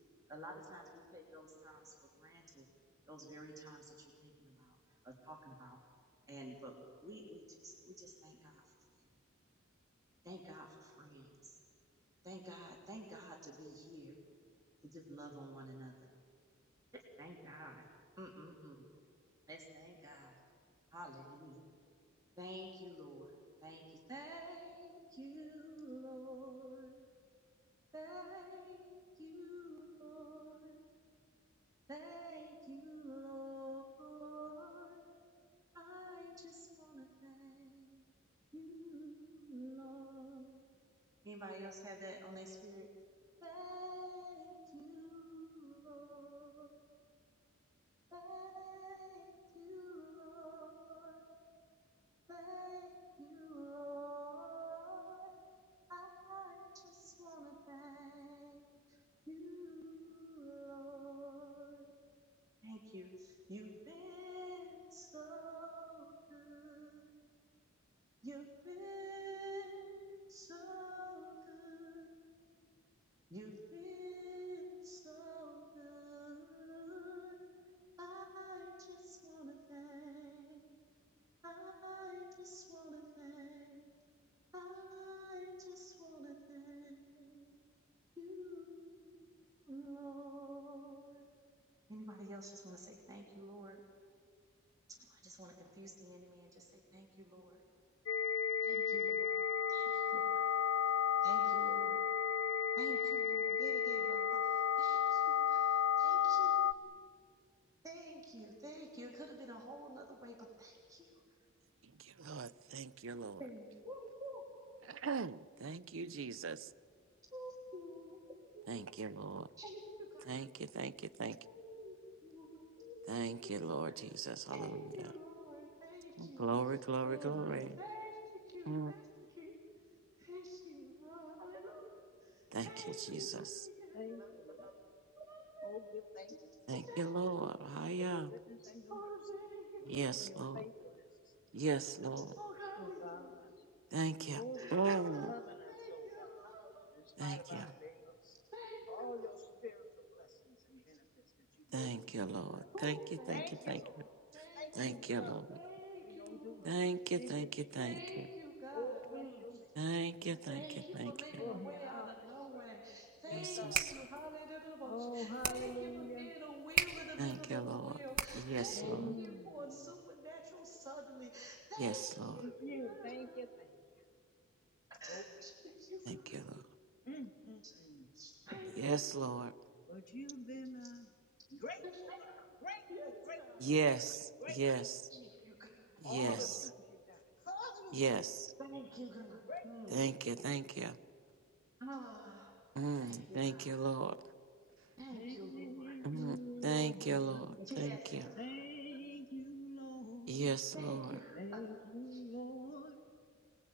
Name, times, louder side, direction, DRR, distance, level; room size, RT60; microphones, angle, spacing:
voice 1, 0.3-2.7 3.1-4.8 5.0-5.8 6.3-6.7 7.0-8.7 10.2-11.6 12.2-14.2 14.8-15.9 17.2-17.9 18.2-18.9 19.5-20.4 20.9-21.6 22.4-27.1 27.9-30.9 31.9-35.0 35.7-38.0 38.5-40.7 41.2-42.9 43.4-46.7 48.1-51.3 52.3-52.9 53.2-55.3 55.9-59.0 59.3-62.0 62.6-67.1 68.2-72.2 73.3-77.4 78.0-80.8 81.4-83.9 84.5-87.5 88.2-91.3 91.9-93.8 94.9-97.6 98.6-100.5 101.2-102.0 102.8-106.5 107.8-111.1 113.4-114.4 114.7-114.9 117.3-118.2 118.5-118.7 119.6-120.3 121.4-121.9 122.2-122.9 123.4-123.9 124.5-126.7 127.0-129.1 129.4-129.5 130.2-134.3 134.6-134.7 135.2-135.8 136.3-136.4 136.7-137.5 138.6-140.2 142.1-143.3 144.5-146.9 147.5-147.7 148.5-149.3 152.7-156.8 157.8-159.4 160.5-173.5 175.0-176.4 178.1-179.4 180.8-180.9 181.8-182.5 182.9-183.6 185.1-186.5 188.6-190.0 191.8-192.6 193.0-193.8 195.0-196.3 197.6-198.6 198.9-199.0 200.7-201.6 202.1-202.2, right 1 dB, 15° right, -1 dB, 3.1 m, -50 dB
sound 1, 98.1-106.7, left 9 dB, 75° left, 0.6 m, -33 dB
voice 2, 112.2-113.4 114.9-115.3 115.6-116.6 118.7-119.4 120.3-120.9 121.2-121.3 123.1-124.7 126.2-127.7 128.7-128.9 132.5-132.7 133.1-133.3 136.7-138.3 139.9-140.6 141.5-142.2 143.9-144.4 144.7-145.3 147.2-147.6 151.7-152.9 153.3-153.4 153.7-153.8 154.8-155.4 156.6-157.5 157.8-157.9 159.8-160.6 161.0-161.1 163.8-163.9 167.2-167.8 168.3-169.1 171.8-172.3 176.1-176.2 176.5-176.6 178.8-179.5 183.6-184.2 184.6-184.8 186.1-186.5 187.9-188.5 189.9-191.0 192.8-194.1 196.0-196.4 196.6-197.5 197.8-198.2 200.3-201.1, right 5 dB, 70° right, 16 dB, 0.7 m, -37 dB
voice 3, 132.9-133.3 133.9-134.7 135.6-136.3 138.0-139.0 140.2-141.1 142.8-143.5 144.3-146.5 146.9-148.4 148.9-149.4 149.6-149.8 150.1-151.1 151.6-152.7 153.3-154.0 154.6-155.3 156.0-156.6 157.1-157.8 158.7-159.6 161.3-162.6 163.3-163.8 164.8-166.3 168.7-169.9 172.2-173.8 175.1-175.3 177.0-178.1 179.9-181.1 181.5-181.8 182.2-182.8 183.2-183.4 183.8-184.0 184.4-184.9 186.0-188.3 189.5-189.6 195.1-197.6 198.4-200.6 201.3-203.0, left 1 dB, 40° left, 6 dB, 1.9 m, -47 dB
sound 2, 163.5-168.7, right 8 dB, 45° right, 1.5 m, -41 dB
27.0 x 20.5 x 9.0 m, 2.2 s
head